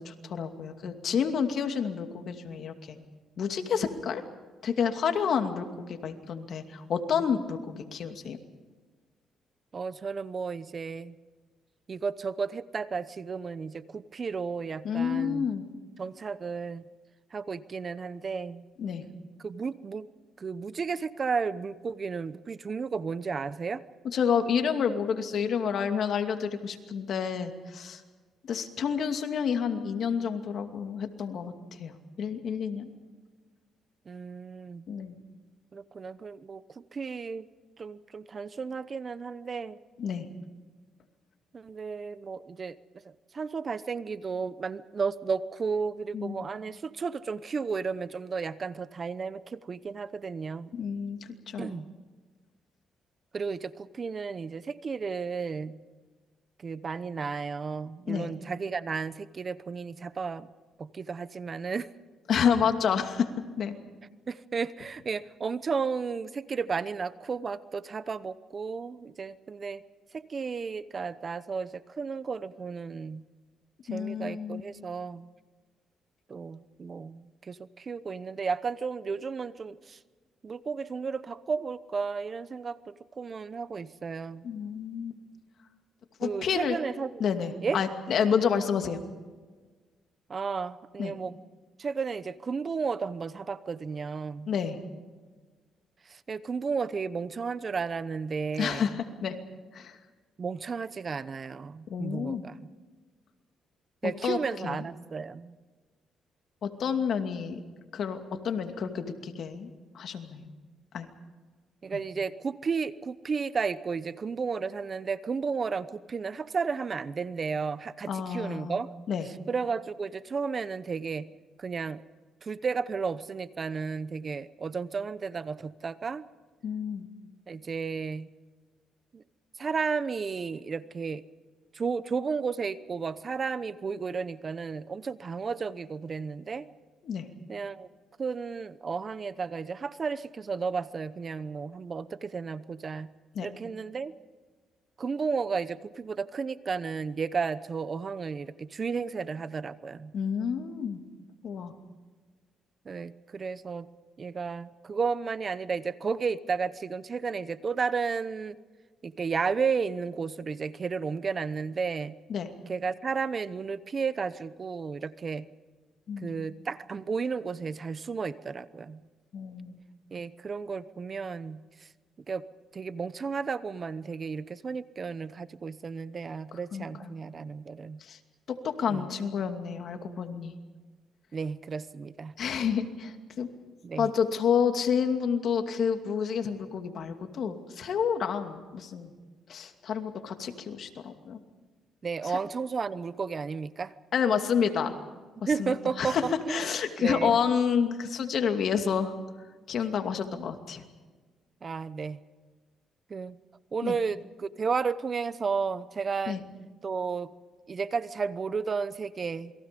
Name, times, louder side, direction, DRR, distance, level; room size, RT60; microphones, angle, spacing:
voice 1, 0.0-3.0 3.4-4.2 4.6-8.4 14.8-15.6 18.8-19.0 24.1-28.0 28.5-32.9 34.9-35.2 40.0-40.3 46.1-46.5 50.7-51.2 51.5-51.7 58.1-58.3 62.3-63.3 63.6-63.7 73.9-74.6 84.4-85.2 86.2-86.8 87.2-89.0 91.0-91.1 94.5-94.8 98.6-99.3 99.7-100.0 101.9-102.5 104.0-104.8 106.6-107.6 107.9-109.7 109.9-110.5 110.9-111.1 111.9-112.0 118.1-118.8 119.1-119.3 126.6-127.1 137.0-137.3 143.3-143.5 150.1-151.0 151.4-151.7 162.3-162.5 166.1-166.5 169.3-169.8 176.7-177.1 178.0-178.2 178.6-180.5 182.4-183.5 184.0-189.1 189.5-191.4 192.3-192.4 194.1-194.9 195.4-196.2 196.5-199.1 199.7-200.8 203.8-203.9 206.3-206.4, left 7 dB, 60° left, 6 dB, 2.5 m, -29 dB
voice 2, 9.7-11.1 11.9-15.5 16.0-16.9 17.3-18.6 19.4-20.1 20.4-23.8 34.1-34.8 35.7-36.6 36.9-37.5 37.8-39.8 41.5-42.8 43.0-50.7 51.6-51.9 53.3-55.8 56.6-60.5 60.8-61.9 64.3-69.8 70.1-73.2 73.9-75.3 76.3-80.0 80.4-84.5 86.2-87.2 87.6-87.8 90.3-91.3 91.8-94.5 96.1-99.0 100.4-102.7 104.0-105.6 111.8-118.9 119.5-121.3 121.6-122.0 122.4-126.2 127.5-128.3 129.1-129.2 129.6-131.2 131.7-136.7 137.5-137.9 138.2-143.1 143.4-144.1 145.0-150.1 152.8-153.9 154.2-158.6 159.0-162.2 162.7-165.5 166.2-169.0 170.1-171.9 172.3-172.4 172.7-178.0 178.9-179.1 181.3-182.4 183.8-184.1 192.0-193.9 195.5-197.4 201.6-202.2 203.1-203.4 203.7-206.4 206.8-207.3 207.7-209.5, right 5 dB, 40° right, 15 dB, 0.9 m, -33 dB
28.0 x 22.0 x 5.3 m, 1.4 s
cardioid pair, 90°, 0 cm